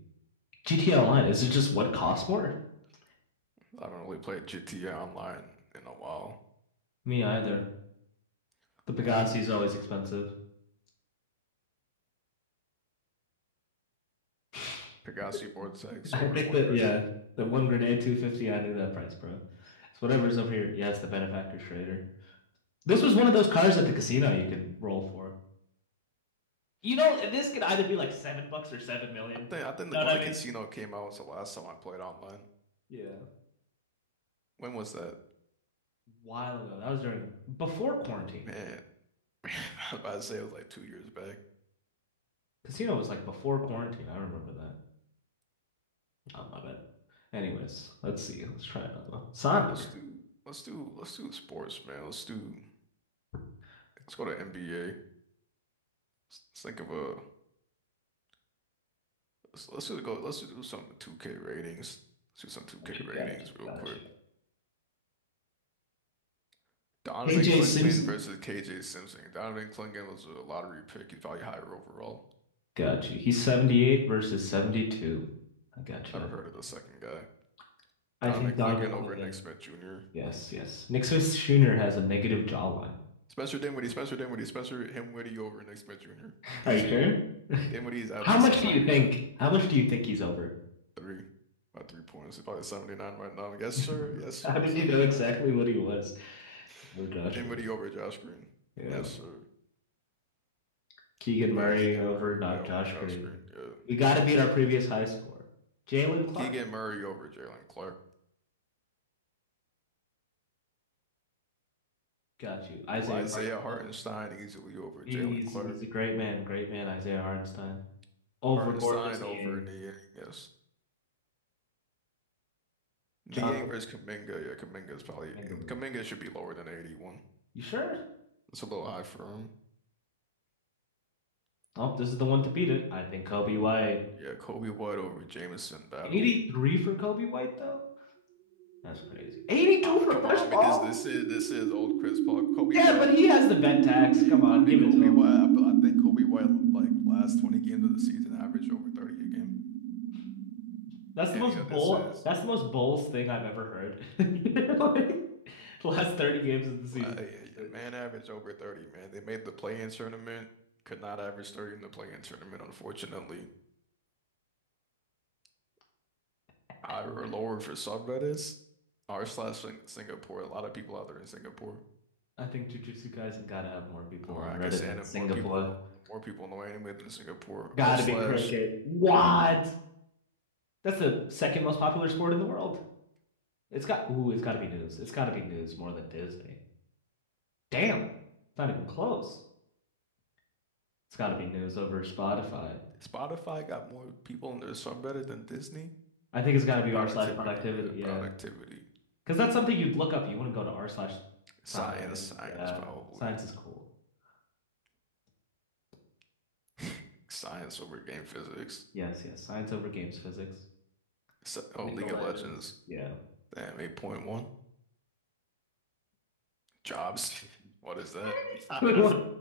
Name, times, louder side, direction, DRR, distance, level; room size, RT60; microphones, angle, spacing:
voice 1, 0.6-2.5 7.1-7.6 8.9-10.3 14.5-14.9 16.1-17.0 17.4-19.4 19.6-22.0 22.9-25.3 26.8-29.5 29.9-30.4 32.9-33.2 36.2-38.4 42.6-44.7 46.3-46.8 47.3-48.9 49.3-49.9 53.6-53.8 62.9-63.3 63.7-63.9 67.2-68.1 72.8-75.2 75.8-76.3 78.2-79.3 80.1-82.9 86.4-87.1 87.5-87.7 88.2-89.1 89.4-90.5 93.8-93.9 94.4-96.7 96.9-97.4 98.8-99.1 101.2-103.2 103.9-105.1 105.9-106.5 112.4-113.8 115.1-117.8 118.4-118.9 119.2-119.6 123.3-123.5 125.3-125.7 127.5-128.0 131.7-134.0 136.0-137.8 138.8-140.8 142.7-145.2 151.2-155.1 155.5-157.2 157.6-157.7 172.4-175.7 177.7-179.7 180.8-182.7 183.7-186.3 187.7-188.0 188.6-189.4 191.2-192.8 196.3-198.2 199.3-201.2 201.7-202.2 202.5-202.8 203.2-203.7 208.9-210.5 211.8-212.4 212.9-213.1 218.2-218.5 218.8-219.1, left 4 dB, 40° left, 1 dB, 1.3 m, -28 dB
voice 2, 3.7-6.4 9.0-9.4 15.0-17.0 29.5-32.5 34.6-35.1 38.4-38.8 39.4-41.4 49.5-52.6 54.1-55.0 56.3-57.3 59.5-62.0 62.4-64.0 67.0-72.2 76.1-77.3 78.2-80.0 83.4-86.3 86.6-86.9 87.7-89.1 91.0-91.3 91.7-95.3 95.8-95.9 96.7-98.5 98.9-99.4 101.6-103.8 106.3-107.9 112.9-115.8 118.5-120.5 123.3-127.2 128.5-129.5 133.5-133.7 134.2-136.3 139.8-143.1 143.9-149.5 151.3-152.1 157.0-160.5 160.9-163.5 166.8-168.6 169.1-171.8 174.3-175.7 176.1-178.5 193.0-195.9 196.9-198.8 201.6-203.3 206.8-208.8 211.4-212.7 213.5-214.5 216.8-219.1, right 2 dB, 5° right, 5 dB, 0.7 m, -41 dB
sound 1, 139.3-151.4, right 14 dB, 40° right, 0.4 m, -25 dB
6.3 x 3.2 x 5.0 m, 0.71 s
hypercardioid pair, 120°, 0 cm